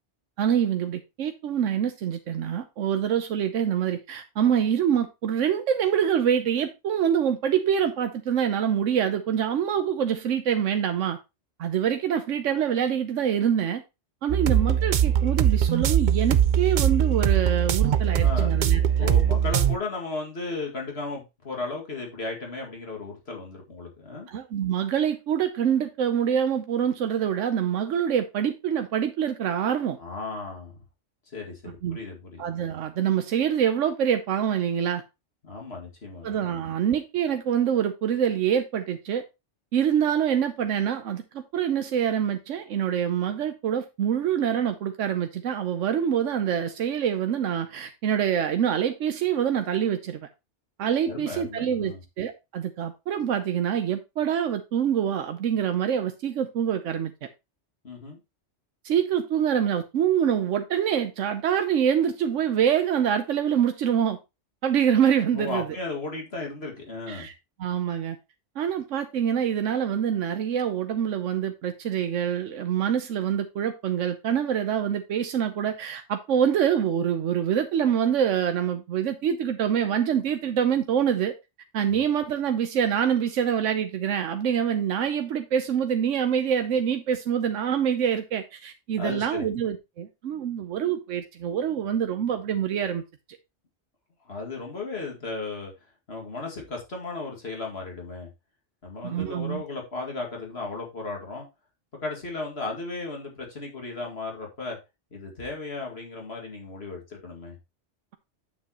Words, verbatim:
ஆனா, இவங்க இப்படி கேட்கவும் நான் என்ன செஞ்சுட்டேன்னா, ஒரு தடவ சொல்லிட்டேன் இந்த மாதிரி, "அம்மா இரும்மா, ஒரு ரெண்டு நிமிடங்கள் வெயிட். எப்பவும் வந்து உன் படிப்பையே நான் பார்த்துட்டு இருந்தா என்னால முடியாது. கொஞ்சம் அம்மாவுக்கும் கொஞ்சம் ஃப்ரீ டைம் வேண்டாமா?" அதுவரைக்கும் நான் ஃப்ரீ டைம்ல விளையாடிக்கிட்டு தான் இருந்தேன். ஆனா, இந்த மகள் கேட்கும்போது இப்படி சொல்லவும் எனக்கே வந்து ஒரு உறுத்தல் ஆ ஆயிருச்சுங்க அந்த ஓ! நேரத்துல. மகள கூட நம்ம வந்து கண்டுக்காம போற அளவுக்கு இது இப்படி ஆயிட்டோமே அப்படிங்கிற ஒரு உறுத்தல் வந்திருக்கும் உங்களுக்கு. அ. அ மகளை கூட கண்டுக்க முடியாம போறோம்ன்னு சொல்றத விட, அந்த மகளுடைய படிப்பின படிப்புல இருக்கிற ஆர்வம். ஆ. சரி, சரி. ம். புரியுது, புரியுது. அது அது நம்ம செய்றது எவ்வளோ பெரிய பாவம் இல்லைங்களா? ஆமா, நிச்சயமாங்க. அதான் அன்னைக்கு எனக்கு வந்து ஒரு புரிதல் ஏற்பட்டுச்சு. இருந்தாலும் என்ன பண்ணேன்னா, அதுக்கப்புறம் என்ன செய்ய ஆரம்பிச்சேன், என்னுடைய மகள் கூட முழு நேரம் நான் குடுக்க ஆரம்பிச்சுட்டேன். அவ வரும்போது அந்த செயலிய வந்து நான் என்னுடைய இன்னும் அலைபேசியே வந்து நான் தள்ளி வச்சுருவேன். அருமை, அலைபேசிய அருமை. தள்ளி ஆ. வச்சுட்டு, அதுக்கப்புறம் பார்த்தீங்கன்னா, எப்படா அவ தூங்குவா? அப்படிங்கிற மாரி அவ சீக்கிரம் தூங்க வைக்க ஆரம்பிச்சேன். ம்ஹ்ம். சீக்கிரம் தூங்க ஆரம்பிச்சா. அவ தூங்குன உடனே சடார்ன்னு எழுந்திரிச்சு போய் வேகம் அந்த அடுத்த லெவல்ல முடிச்சுருவோம். அப்படிங்கிற மாரி ஓ! வந்துர்றது. அப்பயும் அது ஓடிட்டு தான் இருந்திருக்கு. அ. ஆமாங்க. ஆனா பார்த்தீங்கன்னா, இதனால வந்து நெறைய உடம்புல வந்து பிரச்சனைகள், மனசுல வந்து குழப்பங்கள், கணவர் ஏதாவது வந்து பேசினா கூட அப்போ வந்து ஒரு ஒரு விதத்தில நம்ம வந்து அஹ், நம்ம இத தீர்த்துக்கிட்டோமே, வஞ்சம் தீர்த்துக்கிட்டோமேன்னு தோணுது. அ நீ மாத்திரம் தான் பிஸியா, நானும் பிஸியா தான் விளையாடிட்டு இருக்கிறேன். அப்படிங்கிற மாரி நான் எப்படி பேசும்போது நீ அமைதியா இருந்தியா, நீ பேசும்போது நான் அமைதியா இருக்கேன். அது இதெல்லாம் சரி. உதவுச்சு. ஆனா வந்து உறவு போயிருச்சுங்க. உறவு வந்து ரொம்ப அப்படியே முறிய ஆரம்பிச்சுருச்சு. அது ரொம்பவே த நமக்கு மனசுக்கு கஷ்டமான ஒரு செயலா மாறிடுமே! நம்ம வந்து இந்த ஆமாங்க. உறவுகள பாதுகாக்கிறதுக்கு தான் அவ்வளோ போராடுறோம். இப்ப கடைசியில வந்து அதுவே வந்து பிரச்சனைக்குரியதா மாறுறப்ப, இது தேவையா? அப்படிங்கிற மாரி நீங்க முடிவு எடுத்திருக்கணுமே!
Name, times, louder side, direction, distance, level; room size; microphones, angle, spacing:
voice 1, 0.4-11.2 11.6-13.8 14.2-19.1 24.3-30.0 31.8-32.0 32.4-35.0 36.2-39.2 39.7-50.3 50.8-57.3 58.8-64.2 64.6-65.7 67.1-67.3 67.6-68.2 68.6-81.3 81.7-93.0 99.0-99.6, right 8 dB, 90° right, 1.1 m, -25 dB
sound 1, 14.3-19.8, right 9 dB, 55° right, 0.5 m, -21 dB
voice 2, 18.2-18.5 19.0-24.3 30.0-30.8 31.3-32.5 35.4-36.3 51.1-52.0 57.8-58.2 65.3-67.3 89.0-89.4 94.2-95.7 96.1-98.3 98.8-101.4 102.0-104.8 105.1-107.6, left 3 dB, 60° left, 2.4 m, -35 dB
8.5 x 7.2 x 2.9 m
omnidirectional pair, 1.2 m